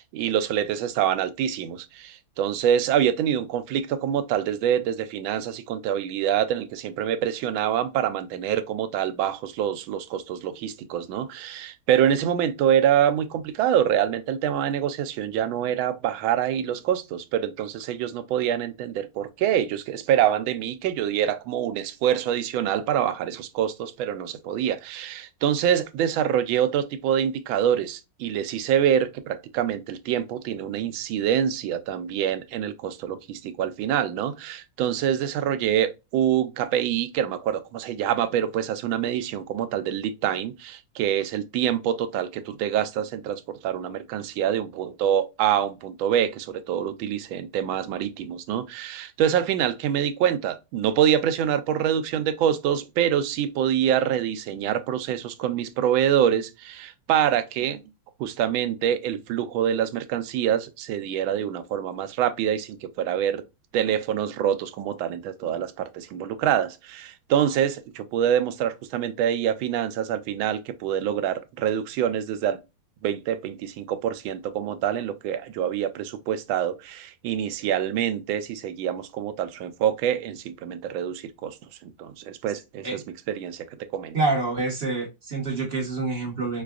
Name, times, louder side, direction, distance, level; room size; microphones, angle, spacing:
voice 1, 0.0-57.8 58.2-63.4 63.7-72.6 73.0-81.6 81.8-83.0 83.4-83.6 83.9-84.2, right 10 dB, 80° right, 1.3 m, -25 dB
voice 2, 84.1-86.6, right 3 dB, 35° right, 1.3 m, -27 dB
4.6 x 2.5 x 2.3 m
omnidirectional pair, 2.2 m